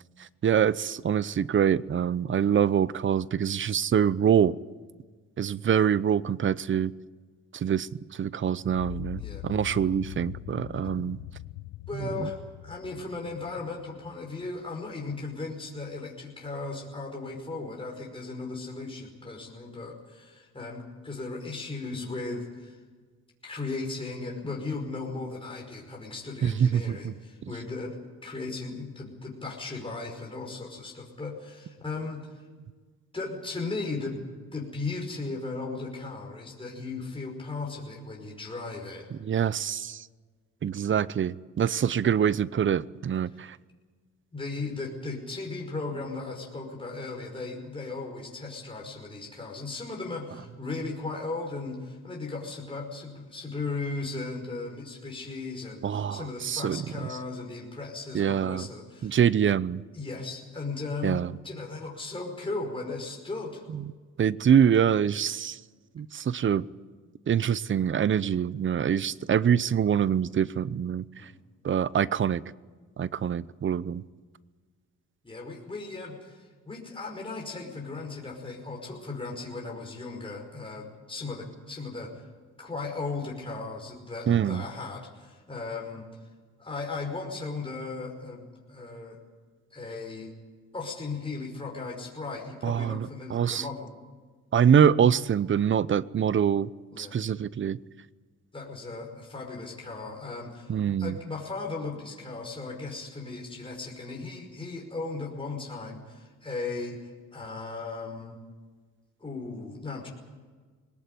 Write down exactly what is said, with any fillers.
Yeah, it's honestly great. Um, I love old cars because it's just so raw. It's very raw compared to to this to the cars now, you know. Yeah. I'm not sure what you think, but um, Well, yeah. I mean, from an environmental point of view, I'm not even convinced that electric cars are the way forward. I think there's another solution personally, but because um, there are issues with creating, and well, you know more than I do, having studied engineering, with uh, creating the, the battery life and all sorts of stuff. But um, to, to me, the the beauty of an older car is that you feel part of it when you drive it. Yes, exactly. That's such a good way to put it. You know. The, the the T V program that I spoke about earlier, they they always test drive some of these cars, and some of them are really quite old. And I think they've got Subarus and uh, Mitsubishis and oh, some of the fast so cars nice. And the Imprezas. Yeah, and J D M. Yes, and um, yeah, you know, they look so cool when they're stood. They do, yeah. It's just such a interesting energy. You know, it's just every single one of them is different, you know, but iconic, iconic, all of them. Yeah, we we um, we. I mean, I take for granted, I think, or took for granted when I was younger, uh, some of the some of the quite older cars that, mm. that I had. Um, I, I once owned a, a, a Austin Healey Frog-Eyed Sprite. You probably oh, not familiar with the model. I know Austin, but not that model yeah. specifically. That was a, a fabulous car. Um, mm. I, my father loved his car, so I guess for me it's genetic. And he he owned at one time a um, oh now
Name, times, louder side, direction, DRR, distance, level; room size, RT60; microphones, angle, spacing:
voice 1, 0.4-4.6 5.4-6.9 7.5-11.2 12.2-12.3 26.4-27.1 27.4-27.5 39.1-40.0 40.6-43.6 55.8-57.1 58.1-58.7 59.0-59.8 61.0-61.3 64.2-65.6 66.0-66.7 67.3-71.1 71.6-72.4 73.0-74.0 84.3-84.6 92.6-93.6 94.5-96.7 97.0-97.8 100.7-101.2, right 8 dB, 40° right, 19 dB, 0.7 m, -25 dB
sound 1, 8.6-14.7, left 17 dB, 85° left, 0.7 m, -42 dB
voice 2, 11.9-12.4 12.6-22.8 23.4-28.0 28.2-32.3 33.1-34.2 34.5-39.1 44.3-59.2 59.9-63.6 71.1-71.3 75.2-76.4 76.7-82.1 82.6-86.0 86.6-89.2 89.7-90.3 90.7-93.9 96.9-97.1 98.5-108.4 109.2-110.1, left 3 dB, 15° left, -1 dB, 5.3 m, -36 dB
21.5 x 18.0 x 9.4 m, 1.4 s
cardioid pair, 90°, 30 cm